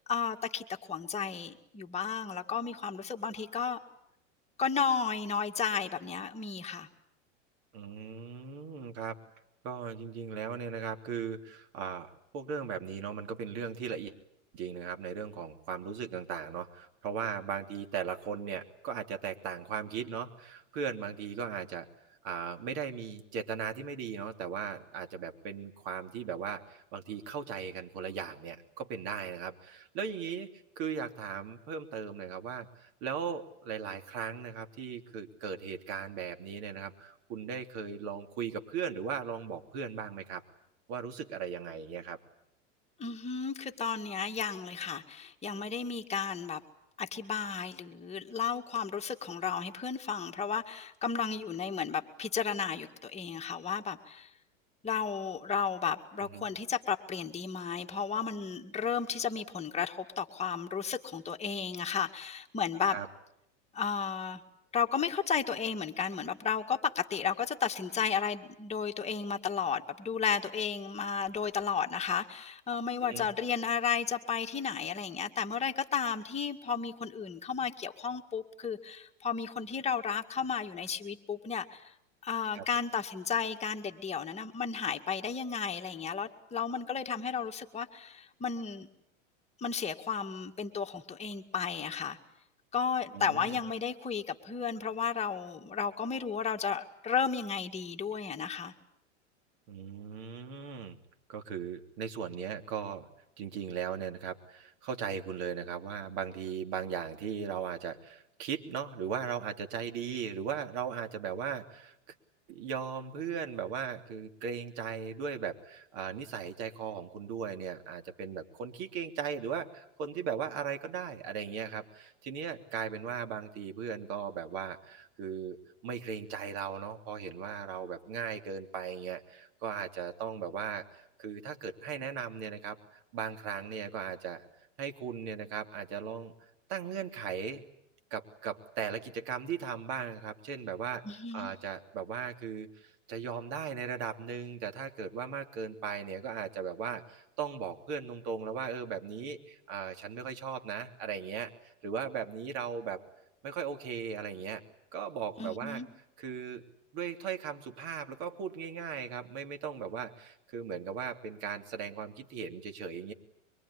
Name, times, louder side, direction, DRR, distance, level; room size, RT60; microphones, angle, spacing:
voice 1, 0.1-3.8 4.6-6.9 43.0-46.6 47.0-54.3 54.8-63.0 63.7-64.4 64.7-81.9 82.2-88.9 89.6-92.2 92.7-98.7 141.1-141.5 155.4-155.9, left 6 dB, 15° left, 3 dB, 2.1 m, -33 dB
voice 2, 7.7-9.1 9.6-14.1 14.5-21.8 22.2-40.4 40.9-42.2 56.3-56.5 62.9-63.1 73.0-73.3 82.5-82.6 93.1-93.6 99.7-101.0 101.3-103.1 103.4-111.9 112.5-125.6 125.8-134.4 134.8-136.3 136.7-137.6 138.1-153.0 153.4-154.6 154.9-155.8 156.2-156.6 156.9-163.1, right 7 dB, 55° right, 6 dB, 3.3 m, -38 dB
24.5 x 24.0 x 10.0 m, 0.79 s
hypercardioid pair, 115°, 37 cm